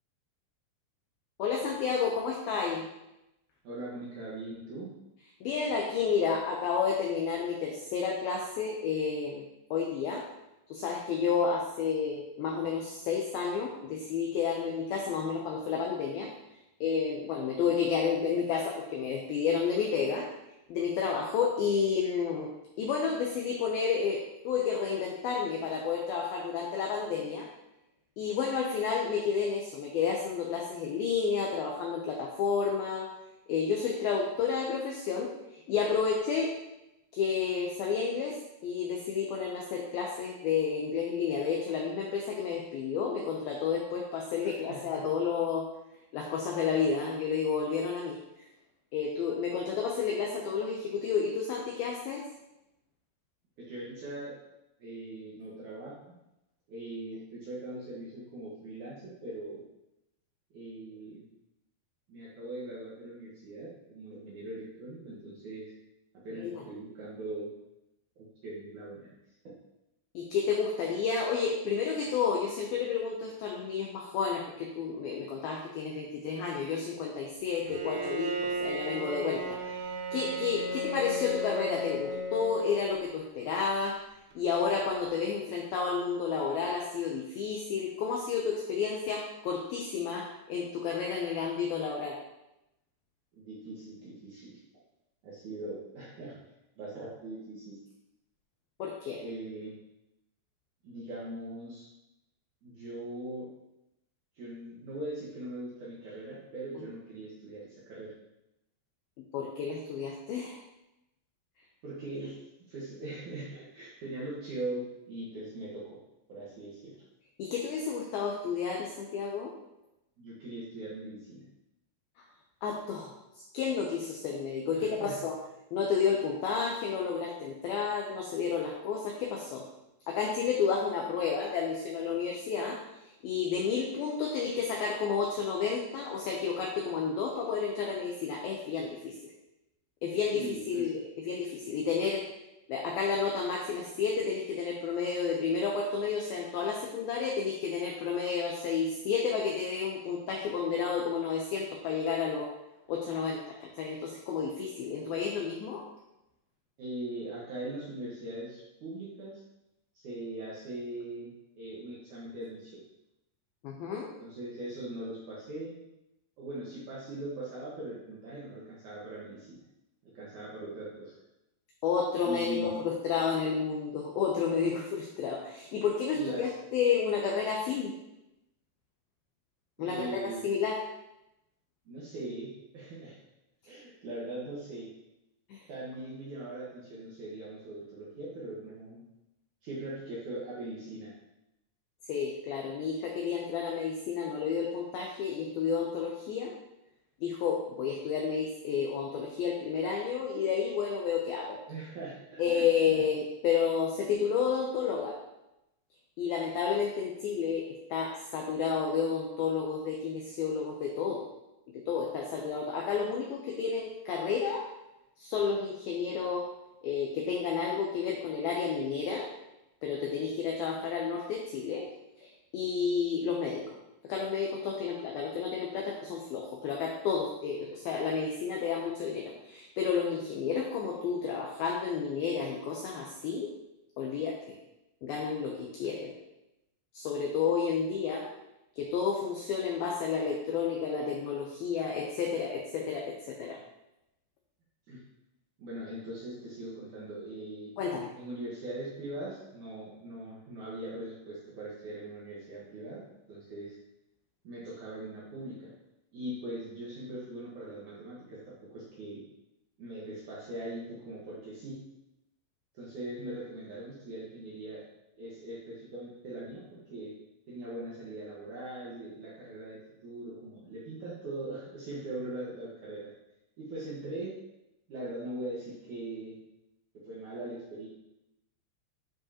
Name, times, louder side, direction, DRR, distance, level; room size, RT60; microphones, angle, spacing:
voice 1, 1.4-2.8 5.4-9.4 9.7-10.2 10.7-16.3 16.8-20.3 20.7-22.5 22.8-27.5 28.2-33.1 33.5-36.5 37.1-38.4 38.6-45.7 46.1-48.2 48.9-52.2 66.4-66.5 70.2-79.6 80.1-84.0 84.4-92.2 98.8-99.2 109.3-110.6 117.4-119.5 122.6-123.1 123.5-125.4 125.7-129.6 130.1-132.8 133.2-139.3 140.0-142.3 142.7-152.5 152.9-153.4 153.8-155.8 163.6-164.1 171.8-177.9 179.8-180.8 185.5-185.6 192.1-196.5 197.2-201.6 202.4-205.2 206.2-211.3 211.7-214.6 215.2-216.5 216.8-219.3 219.8-221.9 222.2-223.6 224.0-233.5 234.0-234.4 235.0-236.1 236.9-238.3 238.8-243.6 247.8-248.1, left 6 dB, 85° left, 0 dB, 2.1 m, -31 dB
voice 2, 3.6-4.9 44.6-44.8 53.6-54.4 54.8-56.0 56.7-59.6 60.5-61.3 62.1-65.7 66.2-67.5 68.2-69.1 69.4-69.5 80.7-80.8 93.3-94.5 95.2-96.4 96.8-97.8 99.2-99.7 100.8-101.9 102.6-103.5 104.4-108.1 111.8-115.8 116.3-117.0 120.2-121.5 124.7-125.2 140.3-140.9 156.8-159.4 159.9-162.8 164.2-165.8 166.4-169.6 170.0-171.2 172.2-172.8 176.1-176.5 179.8-180.4 181.9-183.2 183.7-184.9 185.7-189.0 189.6-191.1 201.7-203.0 244.9-245.0 245.6-247.7 248.1-253.8 254.4-255.7 256.1-259.2 259.8-261.8 262.8-264.8 265.2-267.1 267.5-273.1 273.6-274.3 274.9-276.4 276.9-277.9, right 1 dB, 60° right, -7 dB, 2.1 m, -41 dB
Bowed string instrument, 77.7-83.1, equal, 80° right, 3.0 m, -34 dB
10.5 x 4.8 x 2.9 m, 0.90 s
omnidirectional pair, 5.2 m